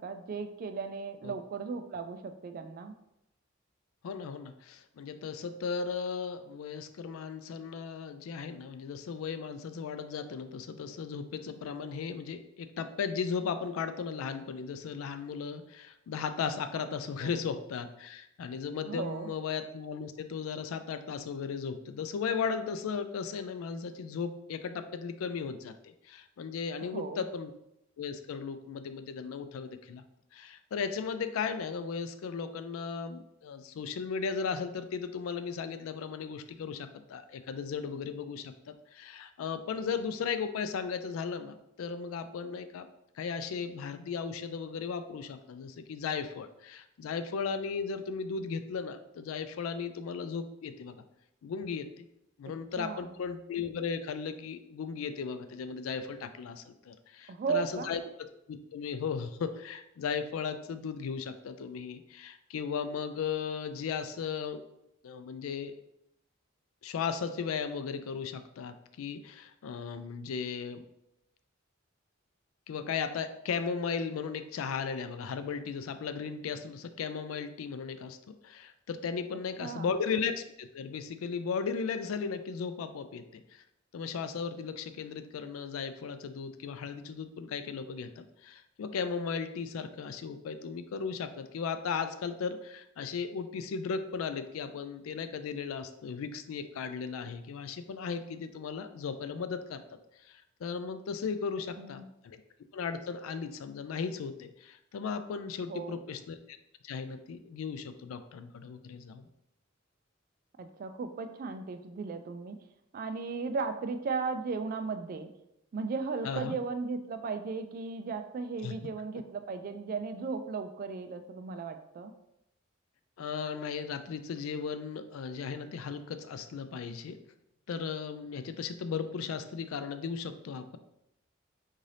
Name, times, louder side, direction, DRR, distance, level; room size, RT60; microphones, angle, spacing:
voice 1, 0.0-3.0 17.2-17.4 18.9-19.3 26.8-27.2 52.8-53.1 57.3-57.9 79.6-79.9 101.8-102.0 105.7-106.0 110.6-112.6 112.9-115.3 115.7-122.1, right 4 dB, 45° right, 8 dB, 0.3 m, -36 dB
voice 2, 4.0-27.5 28.0-30.0 30.3-42.9 43.2-51.0 51.4-52.1 52.4-64.6 65.0-65.7 66.8-70.8 72.7-83.6 83.9-99.8 100.3-102.4 102.7-106.6 106.8-109.3 116.2-116.6 118.6-118.8 123.2-127.2 127.7-130.8, left 6 dB, 90° left, 10 dB, 0.3 m, -36 dB
3.7 x 2.6 x 3.2 m, 0.82 s
head